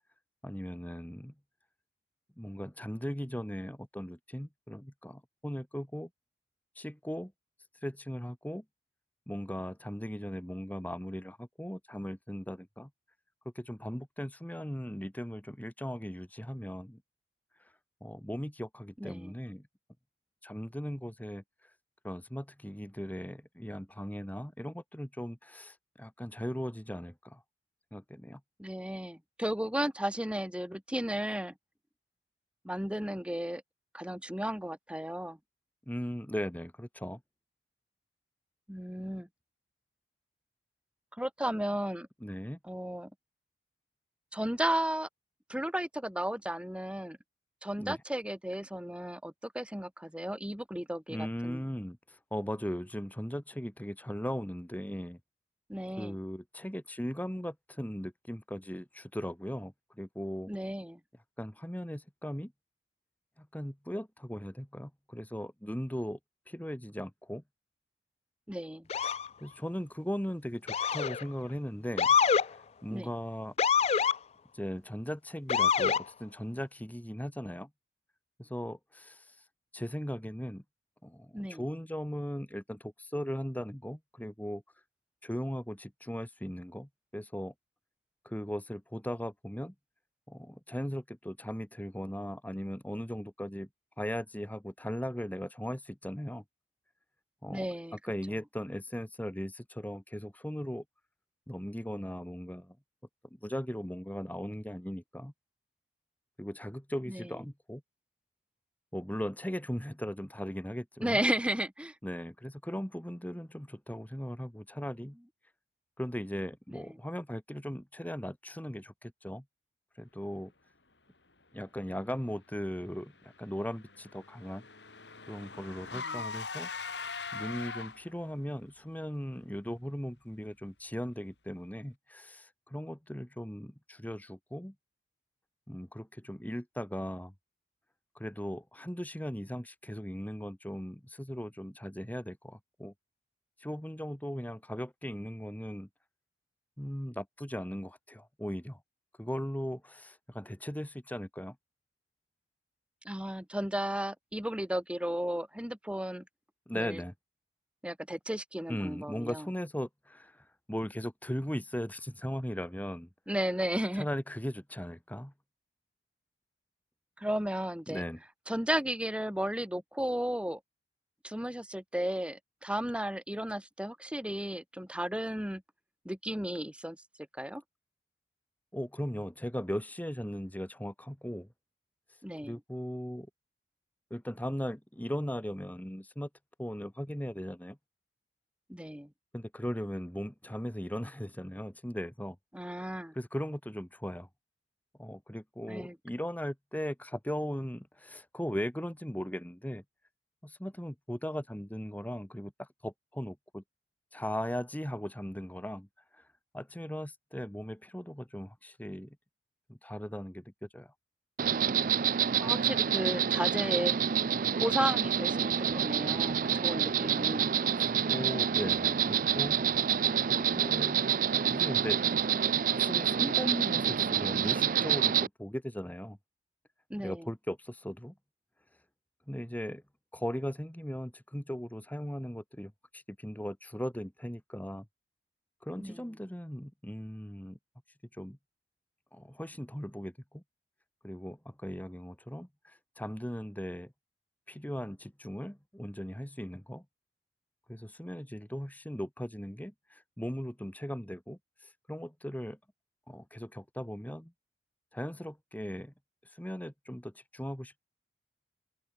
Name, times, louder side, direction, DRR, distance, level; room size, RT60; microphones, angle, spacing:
voice 1, 0.4-1.3 2.4-6.1 6.8-7.3 7.8-8.6 9.3-12.9 13.6-17.0 18.0-19.6 20.4-21.4 22.0-27.4 27.9-28.4 35.9-37.2 42.2-42.6 47.8-48.0 51.1-55.2 56.0-60.5 61.4-62.5 63.4-66.2 66.5-67.4 69.4-72.2 72.8-73.5 74.5-77.7 78.4-79.2 79.7-80.6 81.0-84.6 85.2-87.5 88.2-89.7 90.3-93.7 94.0-96.4 97.4-97.7 97.9-100.8 101.5-102.8 103.3-105.3 106.4-107.8 108.9-111.2 112.0-115.2 116.0-119.4 120.0-120.5 121.5-124.6 125.3-134.8 135.7-137.3 138.2-142.9 143.6-145.9 146.8-148.8 149.2-151.6 156.7-157.1 158.7-163.1 163.9-165.3 167.9-168.2 178.7-181.5 182.4-183.3 184.1-186.3 186.6-187.8 189.3-192.4 193.1-194.3 195.0-199.8 200.4-203.6 204.1-205.9 206.1-206.2 206.5-209.2 209.7-210.9 218.1-219.6 220.3-221.0 221.5-222.0 222.6-226.2 227.0-228.1 229.3-229.8 230.1-234.9 235.6-237.6 238.2-238.4 239.1-240.4 241.0-243.9 244.5-246.8 247.7-252.6 253.1-254.3 254.9-255.9 256.3-257.8, equal, 10° left, 1.8 m, -38 dB
voice 2, 19.0-19.3 28.6-31.5 32.6-33.6 33.9-35.4 38.7-39.3 41.2-42.1 42.6-43.1 44.3-45.1 45.5-47.2 47.6-51.6 55.7-56.2 60.5-61.0 68.5-68.9 72.9-73.1 81.3-81.6 97.5-98.0 107.1-107.3 111.0-111.9 116.7-116.8 125.9-126.2 153.0-156.2 156.7-157.0 157.8-159.5 163.3-164.1 167.2-168.0 168.5-170.6 171.2-175.6 176.0-177.0 177.3-177.6 182.2-182.5 188.7-189.1 192.5-193.1 195.7-196.0 212.4-213.9 214.6-217.4 226.9-227.3 235.8-236.0, right 1 dB, 5° right, 2.4 m, -34 dB
Motor vehicle (road) / Siren, 68.9-69.3 70.7-71.2 72.0-72.5 73.6-74.2 75.5-76.0, left 7 dB, 35° left, 0.3 m, -25 dB
Car / Engine, 123.2-128.3, left 4 dB, 80° left, 4.6 m, -41 dB
Insect, 211.4-225.3, right 8 dB, 50° right, 0.4 m, -28 dB
open air
head